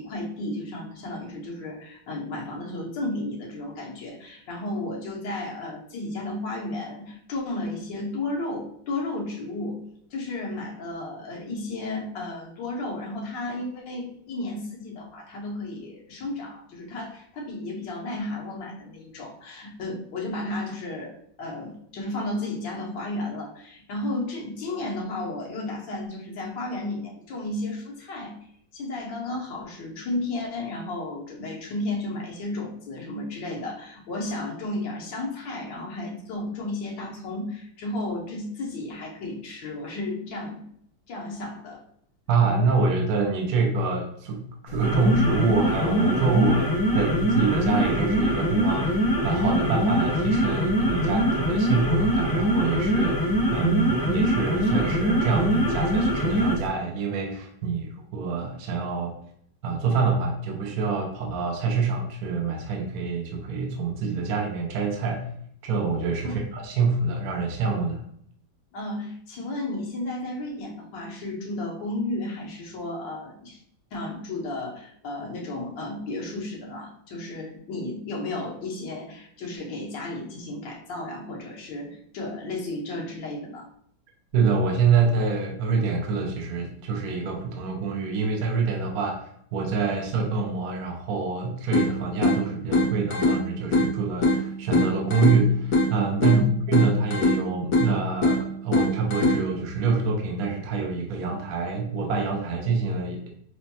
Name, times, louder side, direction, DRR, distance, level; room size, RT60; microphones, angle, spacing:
voice 1, 0.0-9.8 10.1-21.1 21.4-28.4 28.7-40.6 41.1-41.8 66.2-66.4 68.7-73.6 73.9-83.7 96.2-96.5, left 2 dB, 90° left, -2 dB, 1.7 m, -33 dB
voice 2, 42.3-59.2 59.6-65.3 65.6-68.0 84.3-89.2 89.5-96.4 96.7-103.3, right 4 dB, 60° right, 1 dB, 1.1 m, -26 dB
sound 1, 44.7-56.7, equal, 25° left, 0.4 m, -23 dB
sound 2, 91.7-99.7, left 1 dB, 65° left, 1.7 m, -24 dB
6.0 x 2.2 x 2.8 m, 0.69 s
omnidirectional pair, 2.0 m